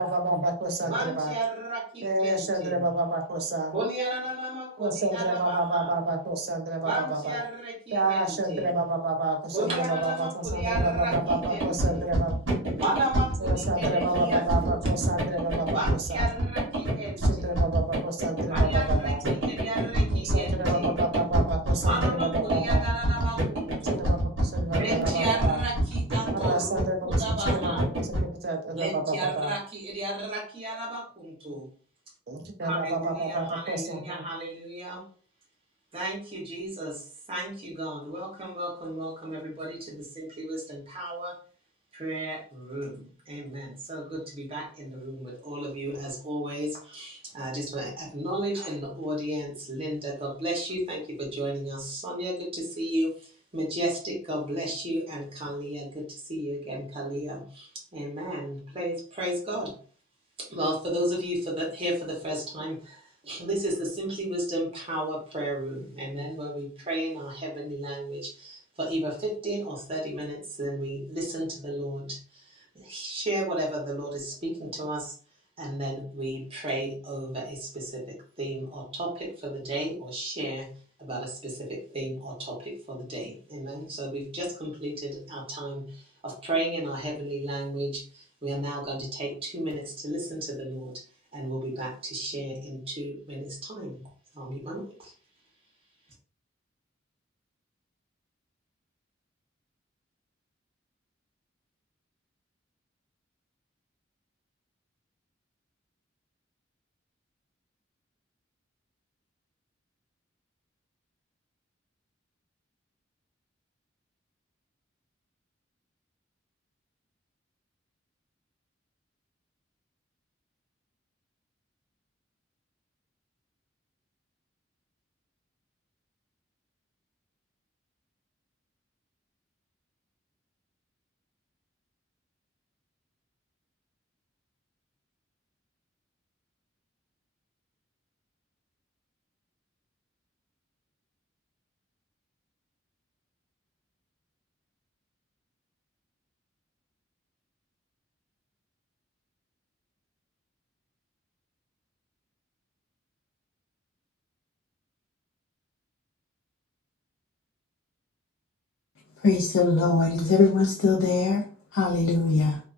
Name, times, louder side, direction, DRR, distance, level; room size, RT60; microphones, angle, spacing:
voice 1, 0.0-1.3 2.0-3.8 4.8-7.4 7.9-12.4 13.4-16.3 17.2-19.2 20.1-22.8 23.8-25.6 26.3-27.9 28.2-29.5 32.3-34.2, right 2 dB, 55° right, 4 dB, 0.4 m, -29 dB
voice 2, 0.8-2.9 3.7-5.9 6.8-8.8 9.5-12.1 12.7-14.8 15.7-17.6 18.5-21.0 21.8-24.2 24.7-27.9 28.7-31.6 32.6-35.0 35.9-41.4 41.9-59.8 60.4-75.1 75.6-90.9 91.3-94.1 94.3-95.1, right 1 dB, 30° right, -2 dB, 0.8 m, -33 dB
sound 1, 10.5-28.2, right 1 dB, 80° right, 0.9 m, -27 dB
voice 3, 159.2-161.4 161.7-162.6, left 4 dB, 85° left, 0 dB, 0.4 m, -22 dB
2.3 x 2.2 x 2.4 m, 0.44 s
head